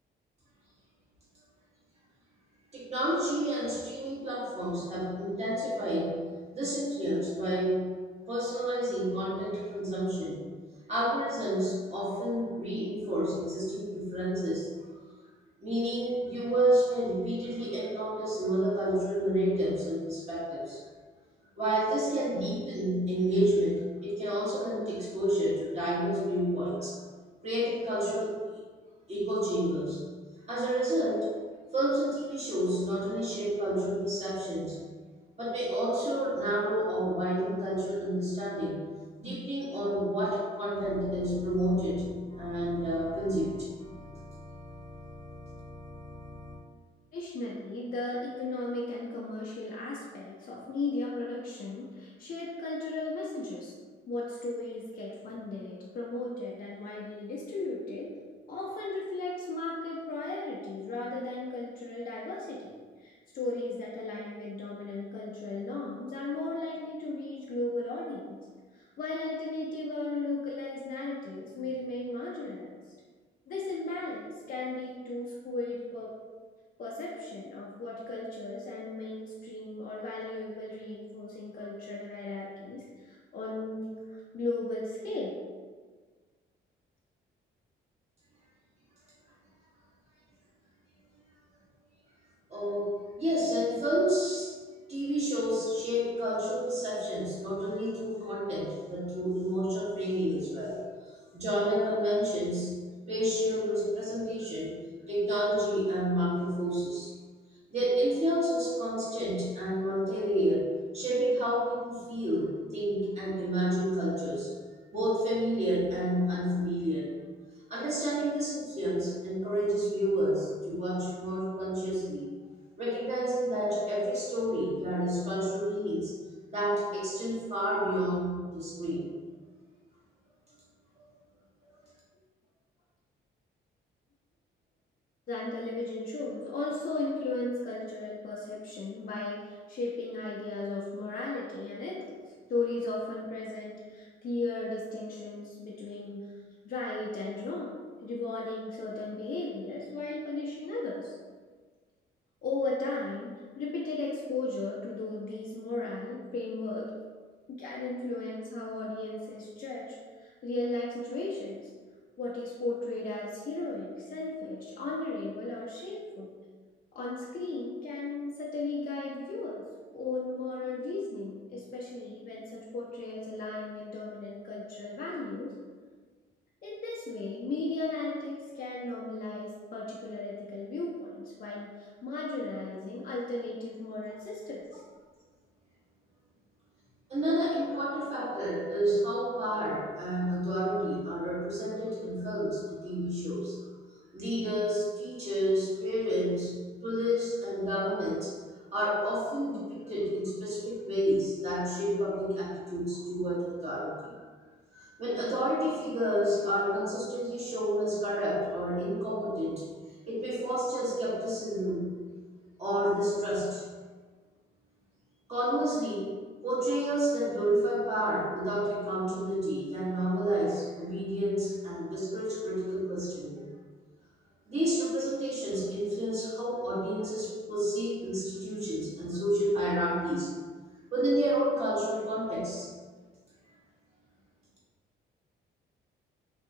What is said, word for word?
Technology and streaming platforms have intensified this influence by personalizing content consumption. Algorithms often reinforce existing preferences, meaning viewers may repeatedly encounter similar cultural narratives and perspectives. While this can deepen engagement, it can also limit exposure to diverse viewpoints, creating cultural e- echo chambers. As a result, films and T V shows not only shape cultural perceptions but may also narrow or widen cultural understanding, depending on what content is promoted and uh, consumed. Additionally, the economic and commercial aspects of media production shape cultural messages. What stories get funded, promoted, and widely distributed often reflects market priorities rather than cultural diversity. Stories that align with dominant cultural norms are more likely to reach global audience, while alternative or localized narratives may remain marginalized. This imbalance can lead to skewed per- perception of what cultures and mainstream or valuable, reinforcing cultural hierarchies on global scale. Oh, yes, and films, T V shows shape cultural perceptions not only through content but through emotional framing as well. Genre conventions, spatial representation, technology, and market forces. Their influence is constant and multi-layered, shaping how people feel, think, and imagine cultures, both familiar and unfamiliar. Understanding this influence encourages viewers to watch more consciously, recognizing that every story carries cultural meanings that extend far beyond the screen. And television shows also influence cultural perception by shaping ideas of morality and ethics. Stories often present clear distinctions between right and wrong, rewarding certain behaviors while punishing others. Over time, repeated exposure to tho- these moral frameworks can influence how audiences judge real life situations. What is portrayed as heroic, selfish, honorable, or shameful on screen can subtly guide viewers' own moral reasoning, especially when such portrayals align with dominant cultural values. In this way, media narratives can normalize particular ethical viewpoints while marginalizing alternative moral systems. Another important factor is how power and authority are represented in films and T V shows. Leaders, teachers, parents, police, and governments are often depicted in specific ways that shape public attitudes toward authority. When authority figures are consistently shown as corrupt or incompetent, it may foster skepticism or distrust. Conversely, portrayals that glorify power without accountability can normalize obedience and discourage critical questioning. These representations influence how audiences perceive institutions and social hierarchies within their own cultural contexts.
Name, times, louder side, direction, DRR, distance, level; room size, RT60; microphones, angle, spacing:
voice 1, 2.7-6.2 6.5-7.9 8.3-10.4 10.9-14.7 15.6-20.8 21.6-27.0 27.4-28.4 29.1-30.0 30.5-31.3 31.7-34.8 35.4-38.8 39.2-42.1 42.4-43.7 92.5-92.9 93.2-94.6 94.9-102.8 103.1-104.8 105.1-107.1 107.7-110.7 110.9-114.5 114.9-117.1 117.7-122.3 122.8-126.1 126.5-129.1 187.1-193.6 194.1-196.6 196.8-198.3 198.7-204.2 204.7-209.6 210.1-211.9 212.6-213.6 215.3-216.1 216.4-223.5 224.5-230.3 230.9-232.7, equal, 35° right, -8 dB, 1.2 m, -30 dB
Organ, 40.8-46.6, equal, 75° right, 1.0 m, -46 dB
voice 2, 47.1-53.7 54.1-58.1 58.5-62.7 63.0-68.4 68.7-72.7 73.5-76.1 76.8-85.4 135.3-146.3 146.6-151.1 152.4-156.9 157.5-161.7 162.2-166.3 166.9-169.6 169.9-175.5 176.6-184.8, left 2 dB, 45° left, -5 dB, 0.5 m, -36 dB
2.7 x 2.3 x 2.6 m, 1.5 s
cardioid pair, 90°, 20 cm